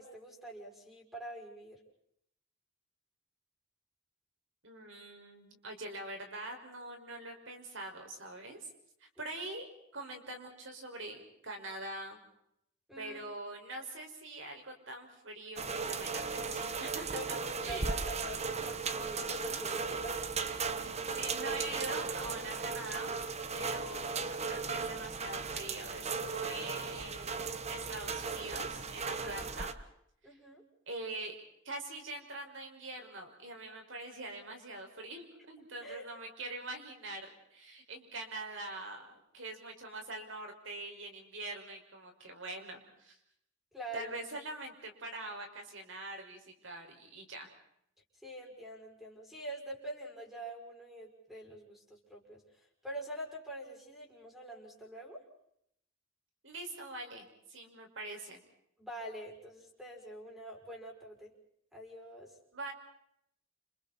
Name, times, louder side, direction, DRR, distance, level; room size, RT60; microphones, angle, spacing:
voice 1, 0.0-1.8 12.9-13.2 17.1-17.4 17.7-20.2 30.2-30.6 35.8-36.0 43.7-44.2 48.2-52.4 52.8-55.2 58.8-61.3 61.7-62.3, right 1 dB, ahead, -1 dB, 6.2 m, -45 dB
voice 2, 4.6-8.7 9.0-12.2 13.0-17.9 19.9-20.0 20.8-23.1 23.5-29.7 30.9-31.4 31.6-43.2 43.9-47.5 56.4-58.4 62.5-62.7, right 2 dB, 65° right, 3 dB, 5.4 m, -44 dB
sound 1, 15.6-29.7, right 4 dB, 35° right, 1.2 m, -36 dB
30.0 x 28.5 x 4.3 m, 0.74 s
head